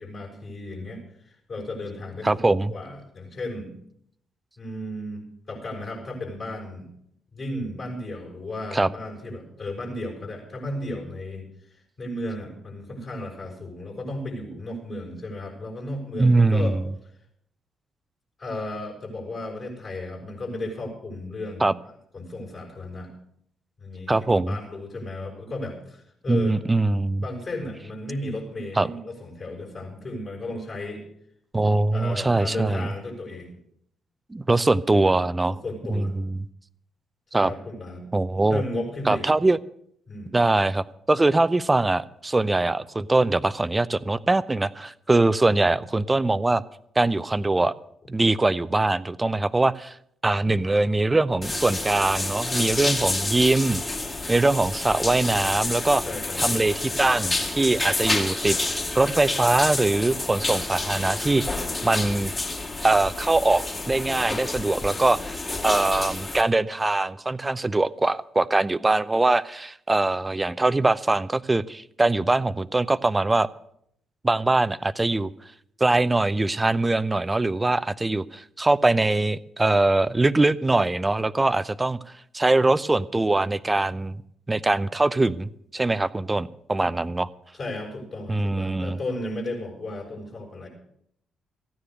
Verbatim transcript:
เอ็ม อาร์ ที อย่างเงี้ยเราจะเดินทางได้สะดวกกว่าอย่างเช่นอืมกลับกันนะครับ ถ้าเป็นบ้านยิ่งบ้านเดี่ยวหรือว่าบ้านที่แบบเออบ้านเดี่ยวก็ได้ถ้าบ้านเดี่ยวในในเมืองอ่ะมันค่อนข้างราคาสูงเราก็ต้องไปอยู่นอกเมืองใช่ไหมครับแล้วก็นอกเมืองมันก็เอ่อจะบอกว่าประเทศไทยครับมันก็ไม่ได้ครอบคลุมเรื่องขนส่งสาธารณะอย่างนี้ที่บ้านรู้ใช่ไหมครับก็แบบเออบางเส้นอ่ะมันไม่มีรถเมล์ไม่มีรถสองแถวด้วยซ้ำซึ่งมันก็ต้องใช้โอ้ใช่ใช่การเดินทางด้วยตัวเองรถส่วนตัวเนาะส่วนตัวครับคุณบาโอ้เพิ่มงบขึ้นไปอีกครับเท่าที่ได้ครับก็คือเท่าที่ฟังอ่ะส่วนใหญ่อ่ะคุณต้นเดี๋ยวบัสขออนุญาตจดโน้ตแป๊บหนึ่งนะคือส่วนใหญ่อ่ะคุณต้นมองว่าการอยู่คอนโดอ่ะดีกว่าอยู่บ้านถูกต้องไหมครับเพราะว่าอ่าหนึ่งเลยมีเรื่องของส่วนกลางเนาะมีเรื่องของยิมมีเรื่องของสระว่ายน้ำแล้วก็ใช่ครับทำเลที่ตั้งที่อาจจะอยู่ติดรถไฟฟ้าหรือขนส่งสาธารณะที่มันเอ่อเข้าออกได้ง่ายได้สะดวกแล้วก็เอ่อการเดินทางค่อนข้างสะดวกกว่ากว่าการอยู่บ้านเพราะว่า เอ่ออย่างเท่าที่บาสฟังก็คือการอยู่บ้านของคุณต้นก็ประมาณว่าบางบ้านอ่ะอาจจะอยู่ไกลหน่อยอยู่ชานเมืองหน่อยเนาะหรือว่าอาจจะอยู่เข้าไปในเอ่อลึกๆหน่อยเนาะแล้วก็อาจจะต้องใช้รถส่วนตัวในการในการเข้าถึงใช่ไหมครับคุณต้นประมาณนั้นเนาะใช่ครับถูกต้องคอืรับคุณบาสแต่ต้นมยังไม่ได้บอกว่าต้นชอบอะไร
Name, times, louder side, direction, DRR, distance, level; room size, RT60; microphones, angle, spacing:
voice 1, 0.0-3.7 4.6-6.9 7.3-11.4 11.7-16.8 17.0-17.1 18.4-21.7 22.1-23.1 23.8-26.6 27.2-31.0 31.9-33.6 35.5-36.1 37.3-38.0 38.5-39.3 40.1-40.3 45.5-45.7 56.1-56.4 86.8-86.9 87.5-90.7, left 1 dB, 45° left, -1 dB, 6.7 m, -34 dB
voice 2, 2.2-2.7 8.7-8.9 16.2-16.8 21.6-21.7 24.1-24.5 26.3-27.2 28.8-28.9 31.5-32.9 34.3-35.6 35.9-36.4 37.3-37.5 38.1-38.6 39.1-39.6 40.3-46.6 47.0-47.7 48.1-50.0 50.2-53.8 54.3-56.0 56.4-62.3 62.8-73.5 74.2-75.3 75.8-82.0 82.3-84.2 84.5-87.3 88.3-89.0, right 2 dB, 20° right, 17 dB, 0.6 m, -22 dB
sound 1, 51.4-66.4, left 2 dB, 30° left, 2.8 m, -29 dB
15.5 x 9.7 x 6.6 m, 0.71 s
figure-of-eight pair, 40°, 0 cm